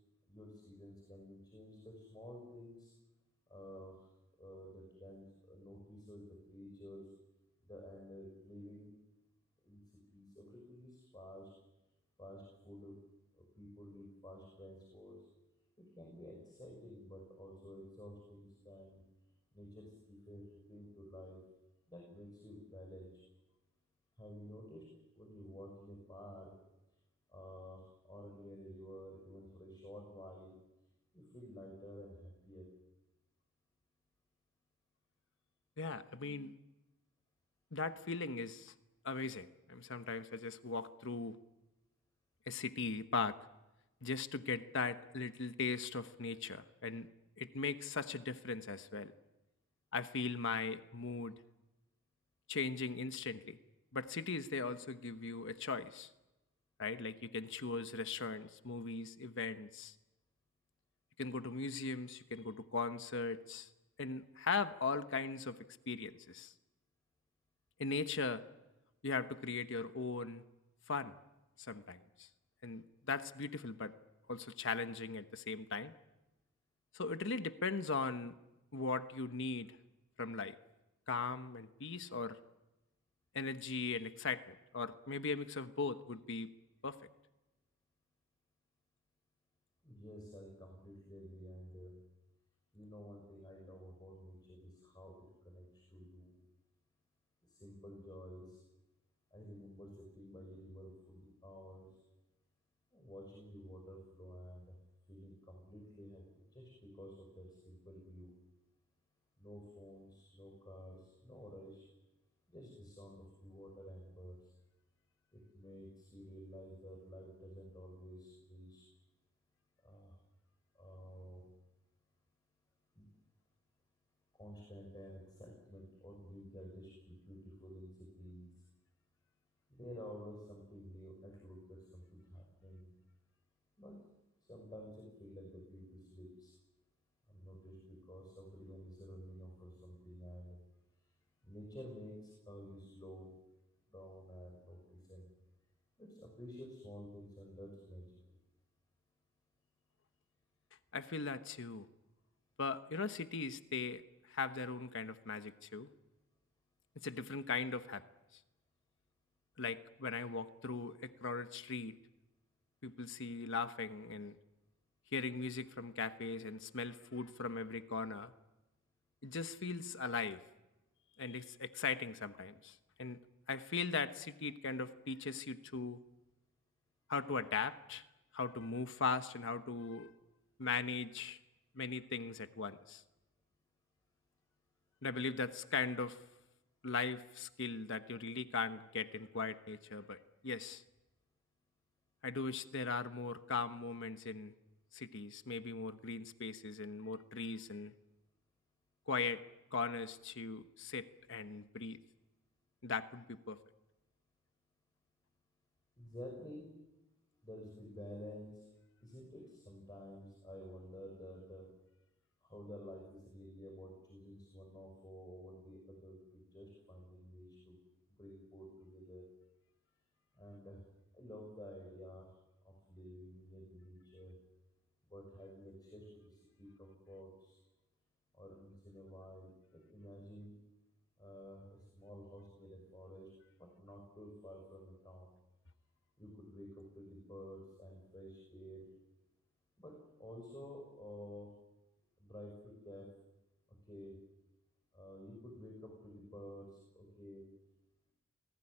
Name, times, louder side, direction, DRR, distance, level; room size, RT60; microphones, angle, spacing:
voice 1, 0.3-2.9 3.5-4.1 4.4-7.1 7.6-8.9 9.6-9.8 10.1-11.5 12.2-13.0 13.4-15.3 15.8-19.0 19.5-21.4 21.9-23.2 24.2-24.8 25.1-26.5 27.3-30.6 31.1-32.6 89.8-91.9 92.7-95.2 95.4-96.4 97.5-98.6 99.3-101.9 102.9-104.8 105.1-106.2 106.5-108.3 109.4-111.9 112.5-114.5 115.3-118.8 119.8-120.2 120.7-121.4 123.0-123.1 124.4-127.9 128.2-128.5 129.7-132.9 133.8-134.0 134.5-136.5 137.3-140.6 141.4-143.3 143.9-145.3 146.0-148.1 206.0-206.7 207.4-208.7 209.0-211.7 212.4-217.8 218.2-219.2 220.3-220.8 221.1-222.3 222.6-224.3 225.1-227.6 228.3-230.5 231.2-233.3 233.6-235.3 236.2-238.9 239.8-239.9 240.2-241.5 242.2-243.1 243.9-244.1 244.9-247.4, equal, 20° left, 1 dB, 6.3 m, -52 dB
voice 2, 35.8-36.5 37.7-38.7 39.0-41.4 42.5-43.4 44.0-47.1 47.4-49.1 49.9-51.3 52.5-53.6 53.9-56.1 56.8-59.9 61.2-63.7 64.0-65.6 65.9-66.5 67.8-68.4 69.0-70.4 70.9-71.1 71.6-72.3 72.6-73.9 74.3-75.9 76.9-78.4 78.7-79.8 80.2-80.5 81.1-82.4 83.3-86.5 86.8-87.0 150.9-151.9 152.6-155.9 157.0-158.0 159.6-162.0 162.8-164.4 165.1-168.3 169.2-170.4 171.2-173.2 173.5-176.0 177.1-178.0 178.3-180.1 180.6-181.4 181.7-183.0 185.0-186.2 186.8-190.2 190.4-190.8 192.2-194.5 194.9-197.9 199.1-199.4 199.7-202.0 202.8-203.6, left 4 dB, 65° left, 10 dB, 1.1 m, -39 dB
28.0 x 20.5 x 10.0 m, 1.0 s
head